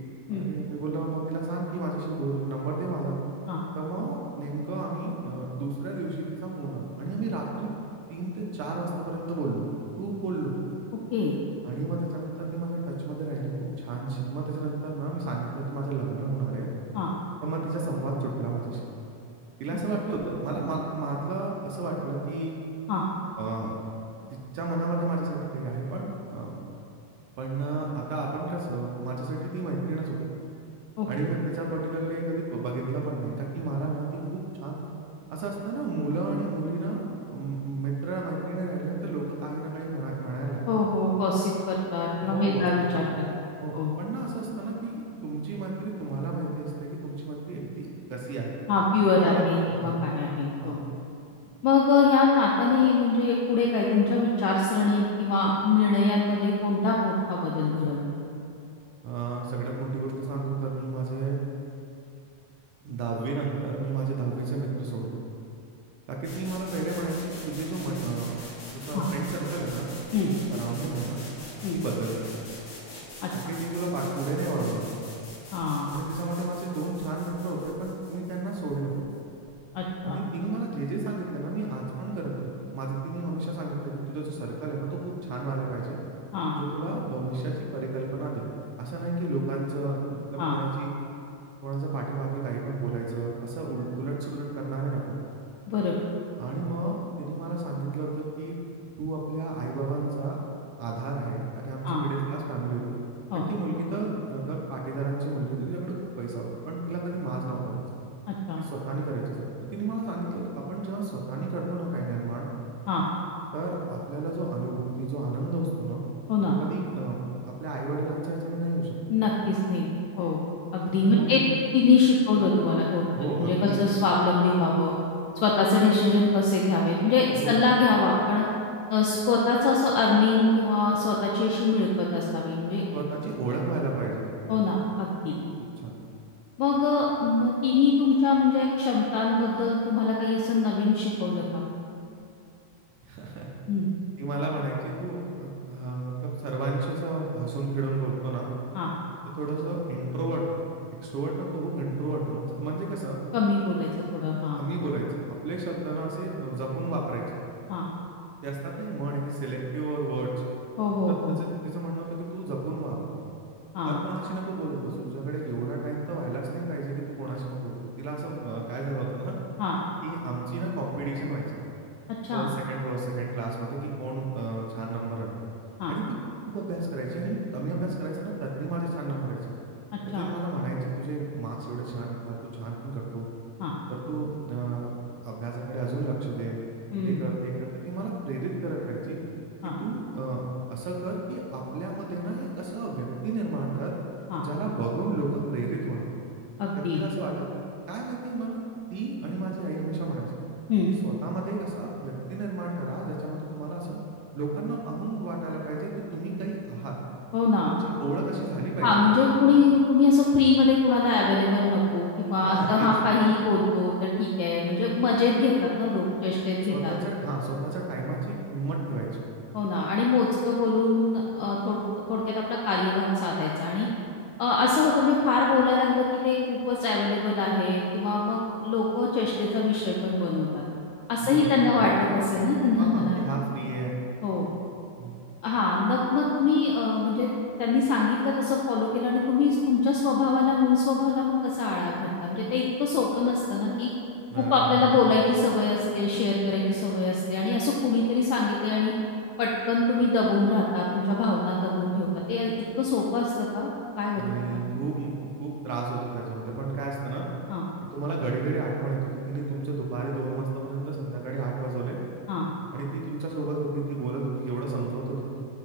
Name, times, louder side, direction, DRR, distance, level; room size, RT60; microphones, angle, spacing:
voice 1, 0.3-3.2 3.8-7.7 8.1-9.7 10.0-10.6 11.6-16.7 17.4-18.8 19.6-22.6 23.4-23.7 24.3-26.5 27.4-30.2 31.1-34.8 35.3-37.1 37.3-40.6 42.2-42.7 42.9-48.5 49.1-50.0 50.6-50.9 59.0-61.4 62.8-65.2 66.1-68.4 68.7-69.9 70.2-71.2 71.7-72.4 73.3-75.0 75.9-79.0 80.0-86.0 86.5-88.5 88.8-90.9 91.6-95.2 96.4-98.6 99.0-100.4 100.8-103.0 103.3-107.7 108.6-112.5 113.5-116.0 116.6-119.0 121.0-121.5 122.3-122.4 123.1-123.8 127.4-127.6 132.9-134.3 135.3-136.0 143.0-143.5 144.2-148.5 149.3-150.6 151.0-153.2 154.5-157.4 158.4-160.3 161.1-163.0 163.9-169.3 170.0-171.6 172.3-175.3 175.9-176.0 176.5-179.5 180.0-183.3 183.9-186.6 187.0-189.2 189.6-193.9 194.4-196.1 196.9-197.5 197.9-198.6 198.9-200.4 200.9-204.0 204.3-207.0 207.6-208.9 212.3-212.9 216.7-219.2 231.2-231.9 232.8-234.0 234.9-235.2 244.3-245.0 254.2-255.1 255.4-257.3 257.9-262.0 262.7-265.5, right 3 dB, 75° right, -1 dB, 2.0 m, -32 dB
voice 2, 40.7-43.3 43.7-43.9 48.7-50.8 51.6-58.3 68.9-69.1 70.1-70.3 71.6-71.8 73.2-73.3 75.5-75.9 79.8-80.2 86.3-86.6 90.4-90.6 95.7-96.0 101.9-102.0 103.3-103.4 108.3-108.6 112.9-113.0 116.3-116.6 119.1-119.9 120.2-120.4 120.7-121.4 121.7-123.1 123.4-125.0 125.4-128.4 128.9-132.8 134.5-135.3 136.6-141.6 143.7-143.9 148.8-148.9 153.3-154.6 157.7-157.9 160.8-161.4 163.7-164.0 169.6-169.8 172.3-172.5 175.8-175.9 180.1-180.3 183.6-183.7 186.9-187.2 189.6-189.7 194.3-194.4 196.6-197.0 200.7-200.9 207.3-207.7 208.8-216.9 219.5-221.8 222.1-223.9 224.4-230.6 231.1-233.2 234.2-234.5 235.4-237.3 237.6-243.9 244.4-248.9 249.4-252.5 252.8-253.7 254.0-254.2 254.5-254.6 257.5-257.6 262.3-262.5, left 4 dB, 85° left, -2 dB, 1.7 m, -24 dB
sound 1, 66.2-80.0, left 1 dB, 55° left, 1.3 m, -44 dB
11.5 x 5.1 x 2.5 m, 2.6 s
omnidirectional pair, 3.9 m